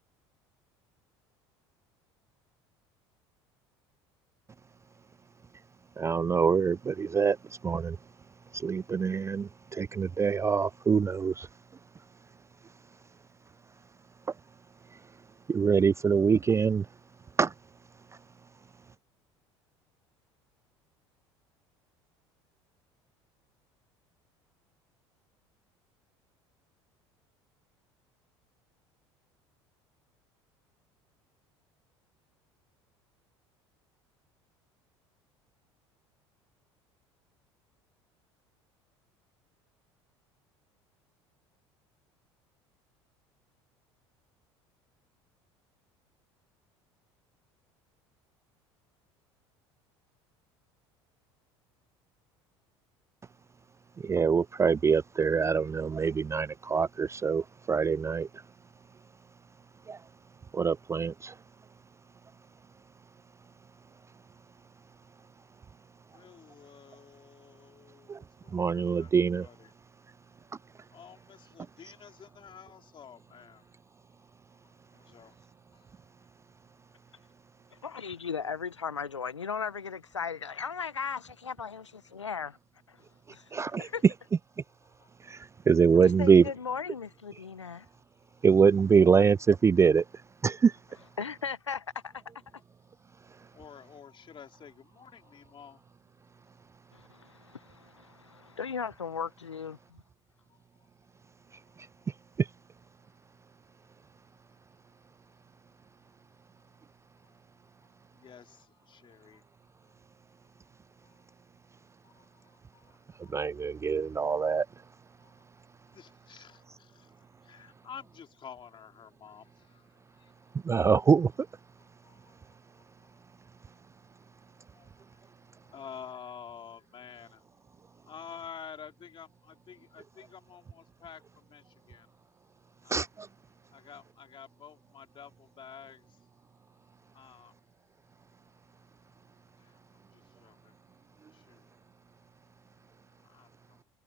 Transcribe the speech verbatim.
I don't know where everybody's at this morning. Sleeping in, taking a day off, who knows? You ready for the weekend? Yeah, we'll probably be up there, I don't know, maybe nine o'clock or so Friday night. What up, Lance? Morning, Ladina. Oh, Miss Ladina's in the house. Oh man. So Why do you do that every time I join? You don't ever get excited. You're like, oh my gosh, I can't believe she's here. Because it wouldn't be. Good morning, Miss Ladina. It wouldn't be Lance if he did it. or, or should I say, good morning, Nemo? Don't you have some work to do? Yes, Sherry. I'm not even going to get into all that. I'm just calling her her mom. No. Oh man. Alright, I think I'm I think I think I'm almost packed for Michigan. I got I got both my duffel bags. Um just joking.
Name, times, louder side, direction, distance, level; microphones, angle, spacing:
voice 1, 6.0-7.4 7.6-8.0 8.5-11.5 15.5-16.9 17.4-17.5 54.0-58.3 59.9-60.0 60.5-61.3 68.1-68.2 68.5-69.5 83.5-83.9 85.3-86.4 88.4-90.0 90.4-90.7 102.4-102.5 113.3-114.7 120.6-121.3 132.9-133.3, right 6 dB, 20° right, 0.4 m, -24 dB
voice 2, 66.1-69.7 70.9-73.7 74.6-75.4 75.7-76.1 84.8-85.1 85.7-86.6 93.5-95.8 97.2-97.3 100.5-100.9 101.7-101.8 107.2-107.3 107.8-109.4 111.0-111.3 112.0-113.4 115.2-115.3 115.9-120.3 122.0-122.4 123.0-123.1 124.7-125.2 125.6-127.4 128.1-132.1 132.8-133.0 133.7-136.2 137.1-137.5 139.6-139.8 140.1-140.7 141.3-141.7 143.2-143.8, left 7 dB, 35° left, 3.7 m, -51 dB
voice 3, 77.8-82.6 82.9-83.0 83.3-83.5 83.8-84.0 86.0-87.9 91.2-92.2 96.9-100.0, left 6 dB, 85° left, 1.1 m, -37 dB
figure-of-eight pair, 65°, 15 cm